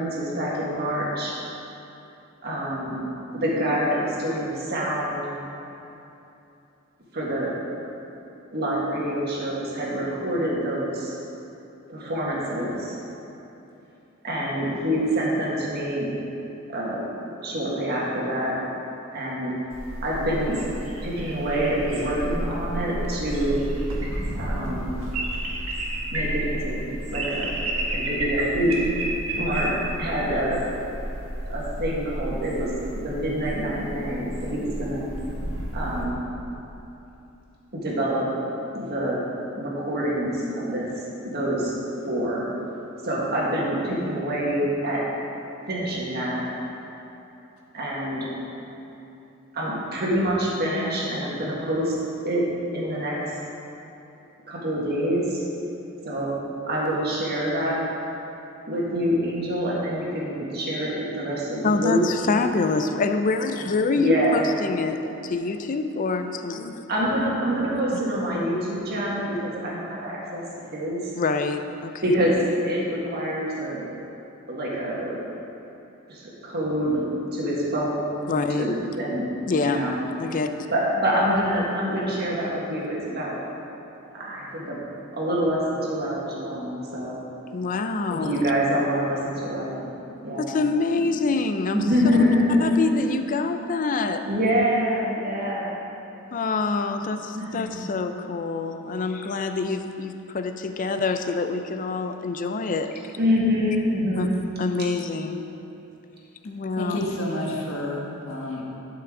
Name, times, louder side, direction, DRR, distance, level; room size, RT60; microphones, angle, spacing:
voice 1, 0.0-1.4 2.4-3.0 3.3-5.3 7.1-7.5 8.5-11.2 11.9-13.0 14.2-16.1 16.7-17.0 17.4-18.6 19.1-19.5 20.0-20.6 21.0-23.6 24.3-24.9 26.1-26.8 27.1-27.5 27.9-28.8 29.3-29.7 30.0-30.6 31.5-32.7 32.9-35.1 35.7-36.2 37.7-38.3 38.7-39.2 39.6-40.9 41.2-41.7 42.1-42.5 43.0-45.0 45.6-46.4 47.7-48.3 49.5-51.9 52.2-52.4 52.7-53.3 54.5-55.5 56.0-56.3 56.7-57.8 58.7-62.0 63.9-64.5 66.9-70.4 70.7-71.0 72.0-73.8 74.5-75.2 76.1-79.3 79.6-79.9 80.7-83.4 84.1-84.8 85.1-87.2 88.1-89.7 90.2-90.6 91.7-92.7 94.3-95.7 97.3-97.9 103.2-104.3, equal, 50° right, -4 dB, 1.7 m, -26 dB
sound 1, 19.7-36.0, right 1 dB, 75° right, 1.4 m, -31 dB
voice 2, 61.6-66.8 71.2-72.0 78.3-78.7 79.5-79.9 80.2-80.5 87.5-88.3 90.4-91.9 92.6-94.2 96.3-102.9 104.1-105.5 106.4-107.1, left 3 dB, 40° left, 7 dB, 0.4 m, -26 dB
voice 3, 106.8-108.7, left 1 dB, 80° left, -2 dB, 1.4 m, -30 dB
11.5 x 5.9 x 3.7 m, 2.9 s
head